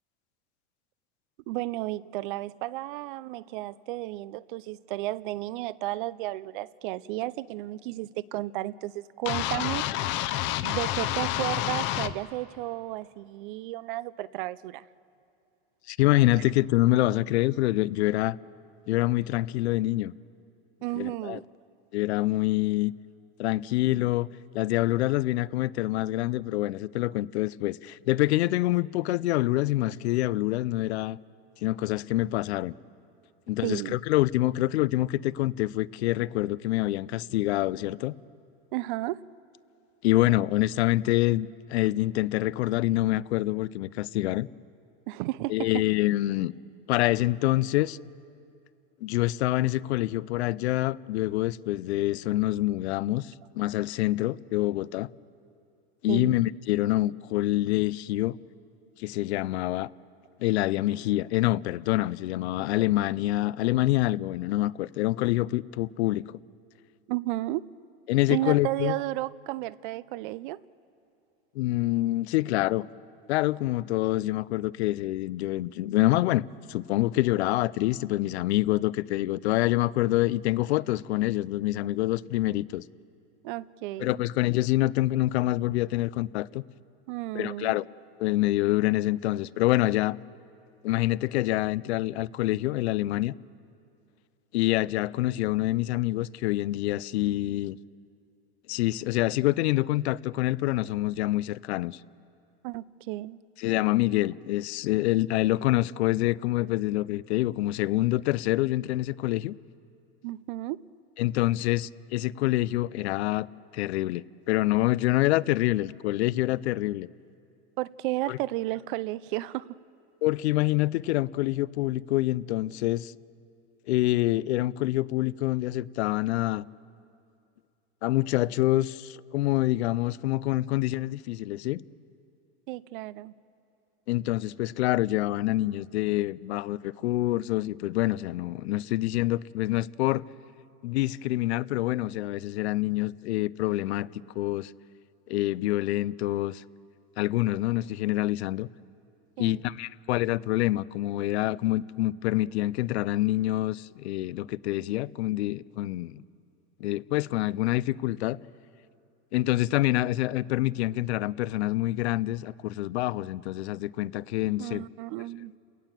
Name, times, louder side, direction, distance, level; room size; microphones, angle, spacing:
voice 1, 1.5-10.2 10.6-14.9 20.8-21.4 33.6-34.0 38.7-39.2 45.1-45.7 56.1-56.4 67.1-67.7 68.3-70.6 83.4-84.2 87.1-87.8 102.6-103.4 110.2-110.8 117.8-119.8 132.7-133.3 149.4-149.8 164.6-165.5, right 17 dB, 50° right, 0.5 m, -33 dB
sound 1, 9.3-12.1, left 14 dB, 35° left, 0.7 m, -29 dB
voice 2, 15.9-18.4 18.9-20.1 21.0-21.4 21.9-22.9 23.4-24.3 24.5-31.2 31.6-32.8 33.5-38.1 40.0-44.5 45.5-46.5 46.9-48.0 49.0-55.1 56.0-58.4 59.0-59.9 60.4-66.4 68.1-69.0 71.5-72.9 73.3-76.4 76.7-82.8 84.0-86.6 87.3-87.8 88.2-90.2 90.8-93.4 94.5-97.8 98.7-102.0 103.6-109.5 111.2-113.5 113.7-117.1 118.3-118.4 120.2-123.1 123.9-126.6 128.0-131.8 134.1-140.2 140.8-144.1 144.3-144.7 145.3-146.6 147.2-148.7 149.4-156.2 156.8-158.4 159.3-164.9, left 17 dB, 85° left, 0.6 m, -26 dB
30.0 x 18.5 x 7.4 m
supercardioid pair, 165°, 32 cm